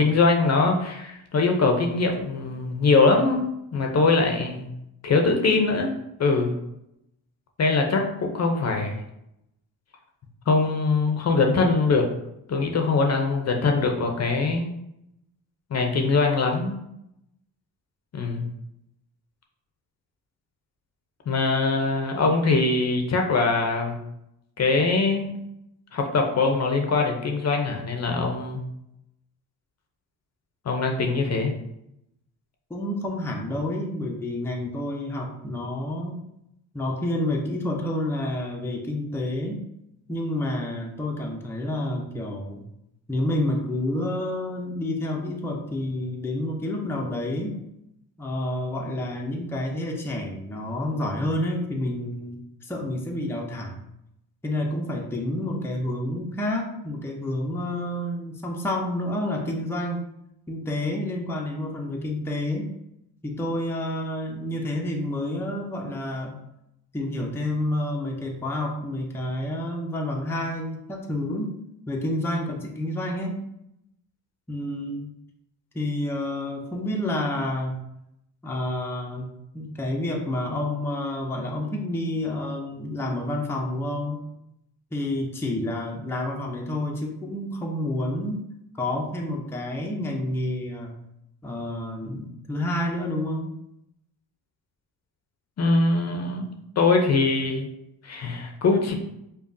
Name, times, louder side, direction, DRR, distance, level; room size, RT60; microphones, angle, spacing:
voice 1, 0.0-4.7 5.0-5.9 6.2-6.6 7.6-9.0 10.5-12.1 12.5-14.7 15.7-16.8 18.1-18.5 21.3-24.0 24.6-25.4 25.9-28.6 30.6-31.5 95.6-96.5 96.8-97.7 98.0-98.9, left 3 dB, 40° left, 3 dB, 0.7 m, -22 dB
voice 2, 32.7-36.2 36.7-39.6 40.1-42.6 43.1-47.6 48.2-53.8 54.4-60.0 60.5-62.7 63.2-66.4 66.9-71.5 71.9-73.4 74.5-75.1 75.7-77.8 78.4-84.2 84.9-88.5 88.7-91.0 91.4-93.5, left 1 dB, 5° left, -1 dB, 0.6 m, -29 dB
5.0 x 2.3 x 2.6 m, 0.81 s
cardioid pair, 90°, 38 cm